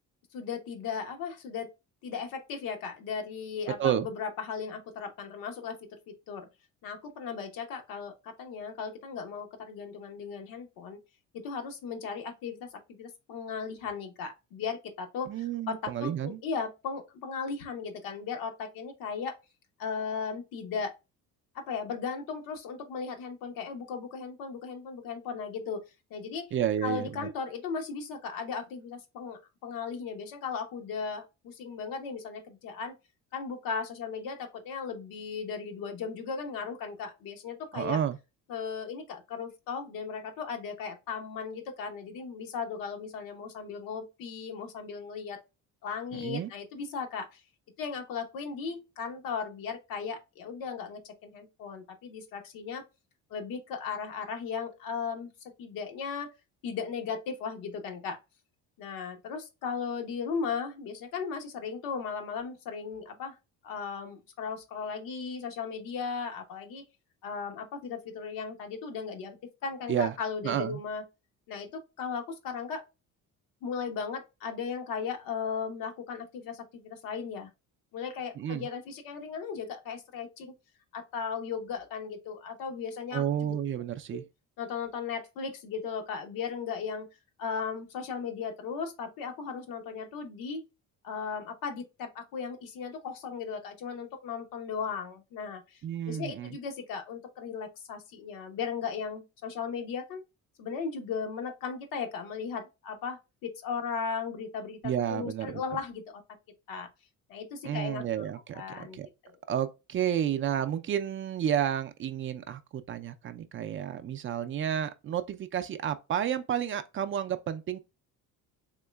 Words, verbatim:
Sudah tidak, apa, sudah tidak efektif ya, Kak, dari, apa, Betul. beberapa hal yang aku terapkan, termasuklah fitur-fitur. Nah, aku pernah baca, Kak, kalau katanya kalau kita nggak mau ketergantungan dengan handphone, itu harus mencari aktivitas-aktivitas pengalihan nih, Kak. Biar kita tuh, Mmm, otak tuh pu pengalihan? iya, peng pengalihan gitu kan, biar otak ini kayak, mmm, tidak, apa ya, bergantung terus untuk melihat handphone, kayak, "Eh, buka-buka handphone buka handphone buka handphone." Nah, gitu. Nah, jadi Iya iya kalau iya, di bener. kantor itu masih bisa, Kak, ada aktivitas peng pengalihnya. Biasanya kalau aku udah pusing banget nih misalnya kerjaan, kan buka sosial media takutnya lebih dari dua jam juga kan ngaruh kan, Kak. Biasanya tuh kayak Heeh. ke ini, Kak, ke rooftop dan mereka tuh ada kayak taman gitu kan. Nah, jadi bisa tuh kalau misalnya mau sambil ngopi, mau sambil ngelihat langit, Mhm. nah itu bisa, Kak. Itu yang aku lakuin di kantor, biar kayak, ya udah nggak ngecekin handphone, tapi distraksinya lebih ke arah-arah yang, mmm, setidaknya tidak negatif lah gitu kan, Kak. Nah, terus kalau di rumah biasanya kan masih sering tuh malam-malam sering, apa, mmm, scroll-scroll lagi sosial media, apalagi, mmm, apa, fitur-fitur yang tadi tuh udah nggak diaktifkan kan, Kak, Iya, kalau dari heeh. rumah. Nah, itu kalau aku sekarang, Kak, mulai banget ada yang kayak, eee, melakukan aktivitas-aktivitas lain ya. Mulai kayak Mhm. kegiatan fisik yang ringan aja, Kak, kayak stretching atau yoga kan gitu, atau biasanya aku juga Oh, iya bener sih. nonton-nonton Netflix gitu loh, Kak, biar nggak yang, mmm, sosial media terus, tapi aku harus nontonnya tuh di, mmm, apa, di tab aku yang isinya tuh kosong gitu loh, Kak, cuman untuk nonton doang. Nah, Mmm, biasanya itu mhm. juga sih, Kak, untuk relaksasinya, biar nggak yang sosial media kan sebenarnya juga menekan kita ya, Kak, melihat, apa, feeds orang, berita-berita Iya, terus, bener kan bener. lelah gitu otak kita. Nah, itu sih, Kak, yang Mmm, aku ya ya, oke oke lakukan, oke. gitu. Oke, nah mungkin yang ingin aku tanyakan nih, kayak misalnya notifikasi apa yang paling a kamu anggap penting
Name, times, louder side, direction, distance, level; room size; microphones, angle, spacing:
voice 1, 0.3-1.7 2.0-5.8 6.1-6.5 6.8-11.0 11.3-12.7 13.0-19.4 19.8-21.0 21.5-25.8 26.1-26.5 26.8-32.9 33.3-38.0 38.5-45.4 45.8-47.4 47.8-52.8 53.3-55.3 55.6-56.3 56.6-58.2 58.8-63.4 63.6-66.8 67.2-69.4 69.6-71.0 71.5-72.8 73.6-77.5 77.9-80.5 80.9-83.5 84.1-84.2 84.6-87.1 87.4-90.7 91.0-95.8 96.1-100.2 100.6-106.2 106.7-106.9 107.3-108.2 108.5-109.4, left 5 dB, 85° left, 0.9 m, -36 dB
voice 2, 15.3-16.4 26.5-27.3 37.7-38.2 46.2-46.5 69.9-70.1 70.4-70.8 78.4-78.7 83.1-84.2 95.8-96.6 104.8-105.6 107.6-108.6 108.9-109.1 109.5-117.8, right 9 dB, 40° right, 0.4 m, -31 dB
3.6 x 3.0 x 2.2 m
cardioid pair, 110°, 33 cm